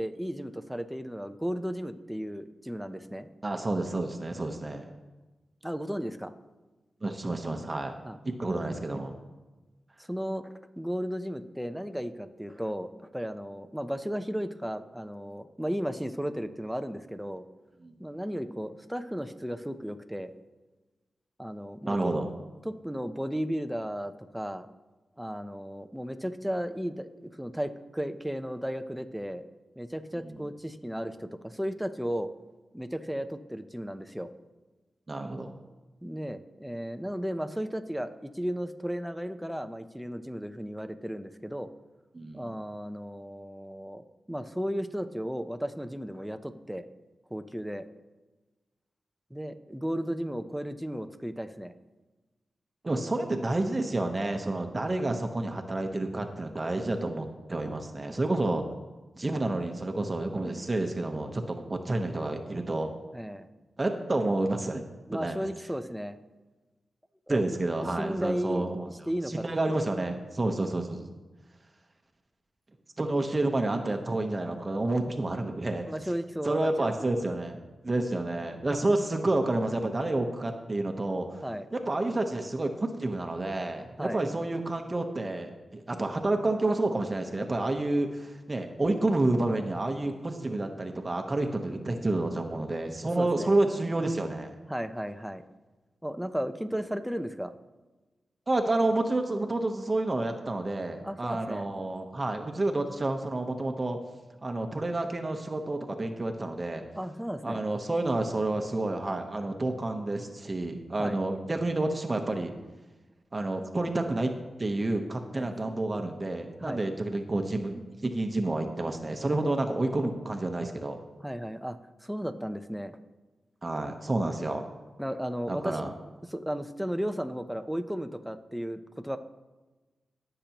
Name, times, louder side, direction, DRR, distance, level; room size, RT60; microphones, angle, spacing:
voice 1, 0.0-3.3 5.6-6.3 8.0-8.2 10.1-17.4 18.0-20.3 21.4-22.0 22.6-24.7 25.2-29.4 29.8-32.3 32.7-34.3 36.0-41.7 42.3-46.8 47.3-47.9 49.3-51.7 59.3-59.4 63.1-63.5 65.1-66.2 67.3-67.4 68.0-68.7 69.1-69.4 75.8-77.1 81.4-81.7 84.0-84.2 93.2-93.5 94.7-95.4 96.0-97.5 101.0-101.7 107.0-107.6 111.0-111.2 115.3-115.5 116.6-116.8 119.4-119.6 121.2-123.0 125.0-125.8 126.3-129.2, equal, 5° right, 8 dB, 0.7 m, -34 dB
voice 2, 3.4-4.9 7.0-7.9 8.2-9.1 17.8-17.9 21.9-22.3 30.2-30.5 35.1-35.5 42.1-42.5 52.8-58.6 59.2-62.9 63.8-64.8 65.1-65.3 67.3-68.9 69.3-71.1 73.0-75.8 76.4-77.6 77.8-81.4 81.7-94.5 98.5-104.0 104.4-106.8 107.4-112.5 113.3-114.3 114.6-121.0 123.6-124.6 125.5-125.9, right 2 dB, 35° right, 4 dB, 1.0 m, -29 dB
18.0 x 6.8 x 3.0 m, 1.2 s
cardioid pair, 55°, 0 cm